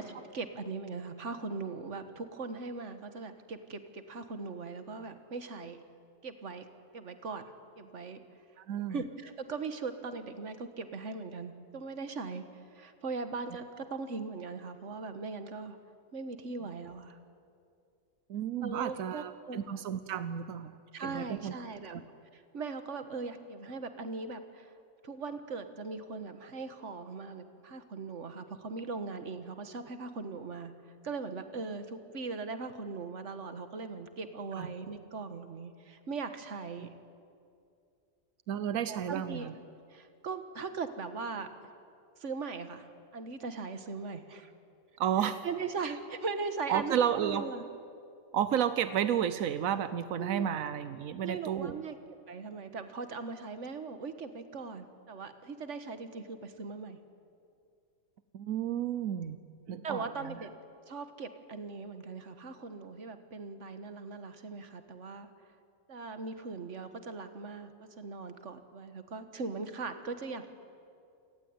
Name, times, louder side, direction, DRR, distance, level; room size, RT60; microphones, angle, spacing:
voice 1, 0.0-5.8 6.2-6.7 6.9-8.2 8.9-12.4 12.7-15.8 16.1-17.2 18.6-19.6 20.9-22.1 22.3-24.7 25.0-30.7 31.0-36.9 38.8-39.5 39.9-41.5 42.2-44.5 45.2-47.6 50.2-50.4 51.2-52.0 52.3-57.0 59.8-60.5 60.9-65.3 65.9-67.7 68.0-70.5, right 4 dB, 65° right, 9 dB, 1.8 m, -40 dB
voice 2, 8.6-9.0 18.3-20.8 21.0-21.5 21.9-22.0 34.5-34.7 36.8-36.9 38.5-39.5 45.0-45.4 46.7-47.5 48.3-51.8 58.3-59.4 59.7-60.3, right 9 dB, 90° right, 12 dB, 1.2 m, -32 dB
28.5 x 18.5 x 9.6 m, 2.5 s
omnidirectional pair, 1.4 m